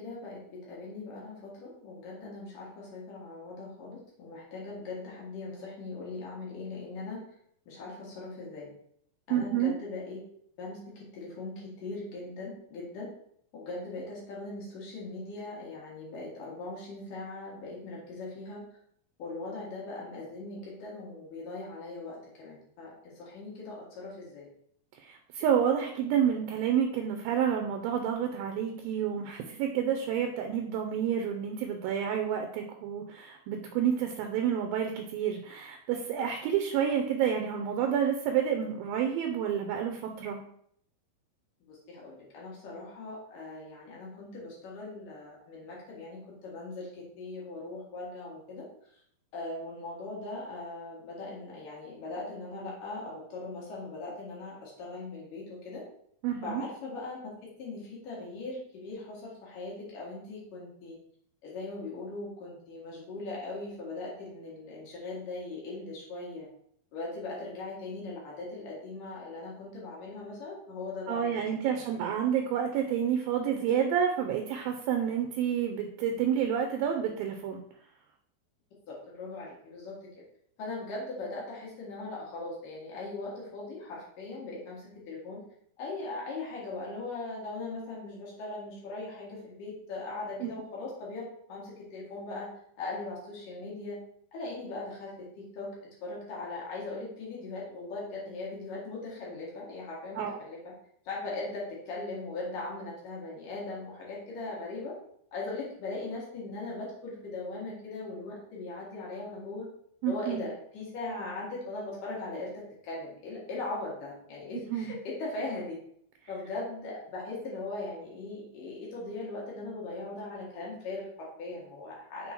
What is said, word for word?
كده بقت بتقابلني بقى لها فترة، وبجد أنا مش عارفة أسيطر على الوضع خالص، ومحتاجة بجد حد ينصحني يقول لي أعمل إيه، لإن أنا مش عارفة أتصرّف إزاي. أنا اهم. بجد بقيت بامسك التليفون كتير جدًا، جدًا، وبجد بقيت أستخدم السوشيال ميديا يعني بقت أربعة وعشرين ساعة بقيت مركّزة فيها، والوضع ده بقى مأزّمني جدًا وبيضيّع عليَّ وقت كمان، فانصحيني كده أتصرّف إزاي؟ بُصّي، هو واضح جدًا من كلامِك إنه فعلًا الموضوع ضاغط عليكِ ومحسسِك كده شوية بتأنيب ضمير وإن أنتِ بتضيّعي وقتِك وبتكوني بتستخدمي الموبايل كتير. بس احكي لي شوية كده يعني هو الموضوع ده لسه بادئ من قريب والّا بقى له فترة؟ بُصّي هاقول لِك، أنا بصراحة آآ يعني أنا كنت باشتغل من مكتب يعني كنت بانزل كتير وأروح وأرجع وكده، آآ والموضوع ده آآ بدأ إن يعني بدأت إن أنا لأ، أبطّله مثلًا وبدأت إن أنا أشتغل من البيت وكده، اهم. فعارفة بقى أمّا تحسّي إن في تغيير كبير حصل في حياتِك أو أنتِ كنتِ زي ما بيقولوا كنتِ مشغولة أوي، فبدأتِ إن الانشغال ده يقِل شوية، بدأتِ بقى ترجعي تاني للعادات القديمة اللي أنا كنت باعملها مثلًا، فهو ده بقى آه، اللي يعني حصل أنتِ عشان معايا. بقى عندِك وقت تاني فاضي زيادة، فبقيتِ حاسة إن أنتِ بتملي الوقت دوّة بالتليفون. بالضبط، برافو عليكِ، بالضبط كده. فأنا بجد بدأت أحس إن أنا لأ خلاص، يعني أي وقت فاضي حرفيًا بقيت بامسك التليفون، أي أي حاجة بقى، اللي هو لو أنا مثلًا مش باشتغل، مش ورايا حاجة في البيت، قاعدة كده اهم. وخلاص، طب يالّا أمسك التليفون بقى أقلِّب على السوشيال ميديا، ألاقيني بقى دخلت التيك توك، اتفرّجت على عايزة أقول لِك في فيديوهات والله بجد هي فيديوهات متخلِّفة، هي حرفيًا آه. متخلِّفة، مش عارفة قِردة بتتكلم وقِردة عاملة نَفْسها بني آدم وحاجات كده غريبة. عايزة أقول لِك بالاقي نفسي إن أنا بادخل في دوامة كده والوقت بيعدّي عليَّ وأنا جوّه، اللي هو إيه اهم. ده! في ساعة عدِّت وأنا باتفرّج على قِردة بتتكلّم، إيه ال إيه العبط ده! يعني إيه اهم. إيه التفاهة دي! فبجد باحس اللي هو يعني إيه إيه إيه تضييع الوقت اللي أنا باضيّعه ده على كلام فارغ حرفيًا، هو على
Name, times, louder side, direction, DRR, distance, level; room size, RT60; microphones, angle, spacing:
voice 1, 0.0-7.2 7.7-8.7 9.3-10.2 10.6-13.1 13.5-18.6 19.2-24.5 41.7-48.7 48.9-49.0 49.3-55.8 56.4-57.3 57.6-61.0 61.4-66.5 66.9-71.9 79.1-80.0 80.6-85.4 85.8-92.5 92.8-94.0 94.3-95.8 96.0-100.7 101.1-104.9 105.3-109.7 110.0-115.8 116.3-122.3, left 2 dB, 65° left, -4 dB, 3.0 m, -39 dB
voice 2, 9.3-9.8 25.0-40.4 56.2-56.6 71.1-77.6 90.4-90.5 100.2-100.4 110.0-110.4 114.7-115.0, right 8 dB, 80° right, 4 dB, 2.3 m, -29 dB
7.0 x 3.7 x 4.4 m, 0.68 s
omnidirectional pair, 4.4 m